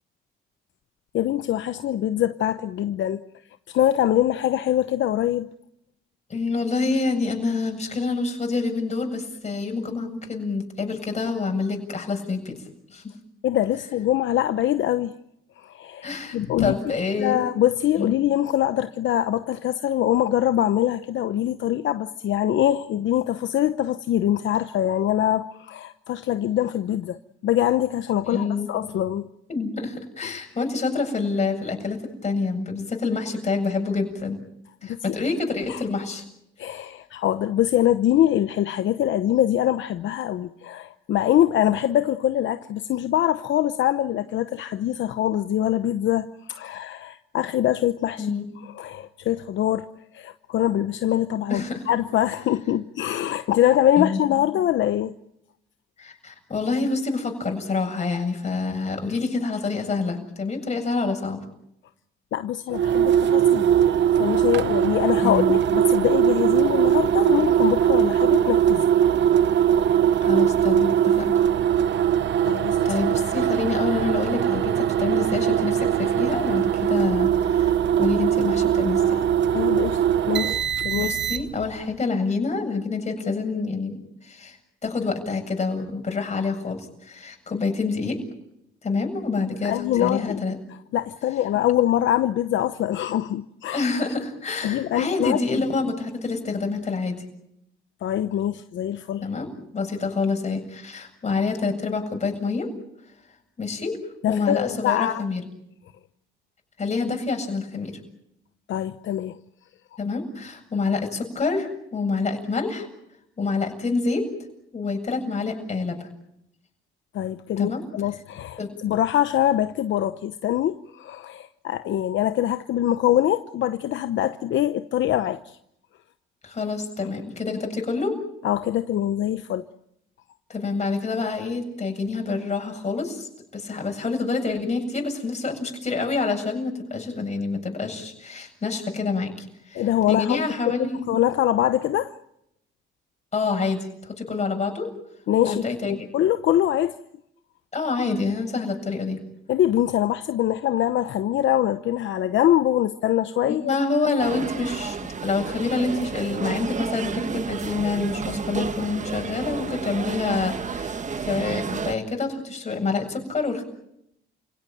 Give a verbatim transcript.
يا بنتي وحشني البيتزا بتاعتك جدا. مش ناوية تعملي لنا حاجة حلوة كده قريب؟ والله يعني انا مشكلة انا مش فاضية اليومين دول، بس يوم الجمعة ممكن نتقابل كده واعمل لك احلى صينية بيتزا. ايه ده لسه الجمعة؟ لا بعيد قوي. يبقى قولي طب لي كده، ايه؟ بصي قولي لي يمكن اقدر كده ابطل كسل واقوم اجرب اعملها كده. قولي لي طريقة بس، يعني ايه، اديني تفاصيل التفاصيل. انت عارفة يعني انا فاشلة جدا في البيتزا، باجي عندك عشان اكلها بس مم. اصلا. هو انت شاطرة في ال- في الاكلات التانية، بالذات المحشي بتاعك بحبه جدا. ما بصي تقولي لي كده طريقة المحشي. حاضر، بصي انا اديني الح- الحاجات القديمة دي انا بحبها قوي. مع اني ب- انا بحب اكل كل الاكل، بس مش بعرف خالص اعمل الاكلات الحديثة خالص دي، ولا بيتزا. اخري بقى شويه محشي، مم. شويه خضار، مكرونه بالبشاميل طبعا انت عارفه. انت ناويه تعملي محشي مم. النهارده ولا ايه؟ والله بصي بفكر بصراحة يعني، فقولي لي كده على طريقة سهلة، تعملي بطريقة سهلة ولا صعبة؟ لا بصي انا بحب التفاصيل، فمش يعني انا هقول لك بس ابدأي جهزيه من النهارده، وممكن بكره ولا حاجه تنفذي. خلاص تمام اتفقنا. طيب بصي يا طيب ستي. بصي خليني اول انا اللي اقول لك على البيتزا بتتعمل ازاي، عشان انت نفسك في فيها، وبعد كده قولي لي انت المحشي بتعمل ازاي. طيب قشطه ماشي تمام. بصي اول حاجه العجينه العجينه ديت لازم يعني تاخد وقتها كده بالراحه عليها خالص. كوبايتين دقيق، تمام، وبعد كده انهي تحطي نوع عليها دي؟ تلات. لا استني، انا اول مره اعمل بيتزا اصلا. اجيب انهي عادي، نوع دي اللي دي؟ هو متعدد الاستخدامات العادي. طيب ماشي زي الفل. تمام بسيطه خالص اهي. وعليها تلات ارباع كوبايه ميه. ماشي. دافيه ومعلقه ولا صغيره ساقعه؟ خميره. خليها دافيه عشان الخميره. طيب تمام. تمام. ومعلقة سكر ومعلقة ملح ومعلقتين زيت وثلاث معالق آه، لبن. طيب جميل تمام. خلاص. طب- بس بالراحه عشان انا بكتب وراكي، استني. يعني انا كده هكتب المكونات وبعد كده هبدأ اكتب ايه الطريقة معاكي. خلاص تمام كده كتبتي كله. او كده تمام زي الفل. تمام بعد كده بقى ايه تعجنيها بالراحة خالص، بس بس حاولي تفضلي تعجنيها كتير، بس في نفس الوقت مش كتير قوي علشان ما تبقاش يعني ما تبقاش ناشفة كده معاكي. ايه ده، هو انا تعجنيها هحط كل حوالي. المكونات على بعض كده؟ اه عادي تحطي كله على بعضه ماشي. وتبدأي تعجني. كله كله عادي. اه عادي يعني سهلة الطريقة دي. ايه دي يا بنتي، انا بحسب ان احنا بنعمل خميرة ونركنها على جنب ونستنى شوية. ما هو لو انت مش لو الخميره اللي انت المعين مثلا ممكن تكون قديمه يعني مش واثقه انها تكون شغاله، ممكن تعمليها في كوبايه كده وتحطي شوية- معلقه سكر والخ...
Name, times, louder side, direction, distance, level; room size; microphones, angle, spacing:
voice 1, 1.1-3.2 3.7-5.5 13.4-15.1 15.6-16.7 17.2-27.2 27.4-29.2 30.2-30.3 35.7-35.8 36.6-48.3 48.6-49.9 50.1-55.1 62.3-63.7 64.2-68.9 72.4-72.9 79.0-80.0 80.3-81.1 89.6-90.4 90.9-93.8 94.6-95.7 98.0-99.3 104.2-105.2 108.7-109.4 117.1-125.4 128.4-129.6 139.7-140.8 141.1-142.1 145.3-147.0 149.5-153.8, left 12 dB, 70° left, 0.9 m, -23 dB
voice 2, 6.3-12.5 12.9-13.0 16.0-17.5 18.0-18.1 28.2-28.7 29.5-32.0 32.2-34.4 34.8-36.2 48.2-48.5 51.5-51.8 54.0-54.5 56.0-61.4 65.2-65.6 70.2-71.4 72.8-77.7 78.0-79.0 80.9-84.6 84.8-88.2 88.8-90.6 93.7-97.1 99.2-102.7 103.6-104.0 104.3-105.4 106.8-107.9 110.0-112.9 113.4-114.3 114.7-116.1 117.6-117.9 118.6-118.7 126.4-128.2 130.5-141.1 143.3-144.9 145.4-146.1 147.7-149.2 153.4-155.0 155.2-163.6, left 4 dB, 35° left, 7.7 m, -27 dB
sound 1, 62.7-81.7, right 9 dB, 65° right, 1.0 m, -21 dB
sound 2, 154.2-161.9, right 5 dB, 40° right, 1.5 m, -31 dB
29.5 x 17.0 x 9.2 m
cardioid pair, 90°, 20 cm